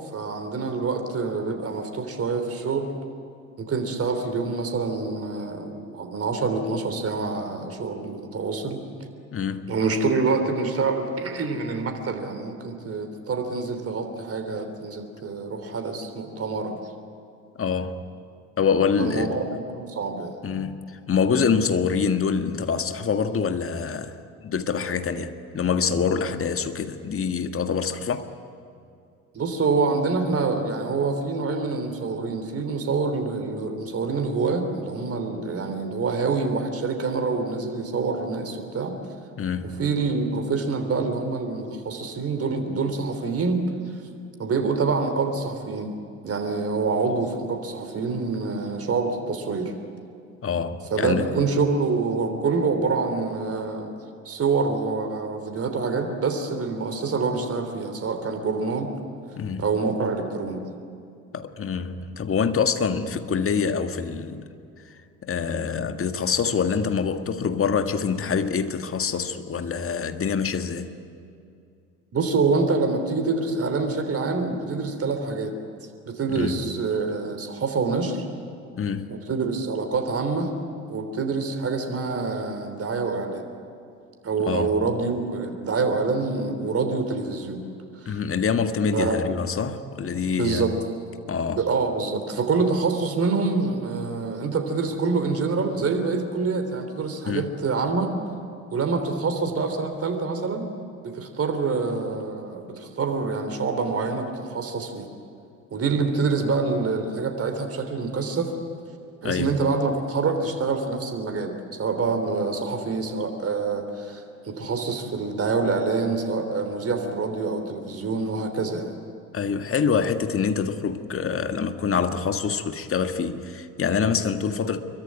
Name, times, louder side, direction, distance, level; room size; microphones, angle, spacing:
voice 1, 0.1-2.9 3.6-8.8 9.7-16.8 19.0-20.3 29.3-38.9 39.8-43.7 44.4-46.0 46.2-49.7 50.9-53.9 54.3-58.9 59.6-60.6 72.1-75.5 76.1-78.3 79.1-80.5 80.9-83.5 84.2-87.6 88.0-88.2 88.9-89.2 90.4-90.7 91.6-98.2 98.7-100.7 101.0-105.1 105.7-108.5 109.2-118.9, right 4 dB, 35° right, 3.5 m, -26 dB
voice 2, 9.3-9.7 17.6-18.0 18.6-19.4 20.4-28.3 39.4-39.8 50.4-51.3 59.4-59.7 61.3-64.4 65.2-70.9 76.3-76.6 78.8-79.1 84.5-84.7 88.1-90.7 91.3-91.6 97.3-97.5 109.2-109.5 119.3-124.8, left 6 dB, 30° left, 1.8 m, -25 dB
26.0 x 23.0 x 9.7 m
figure-of-eight pair, 55°, 42 cm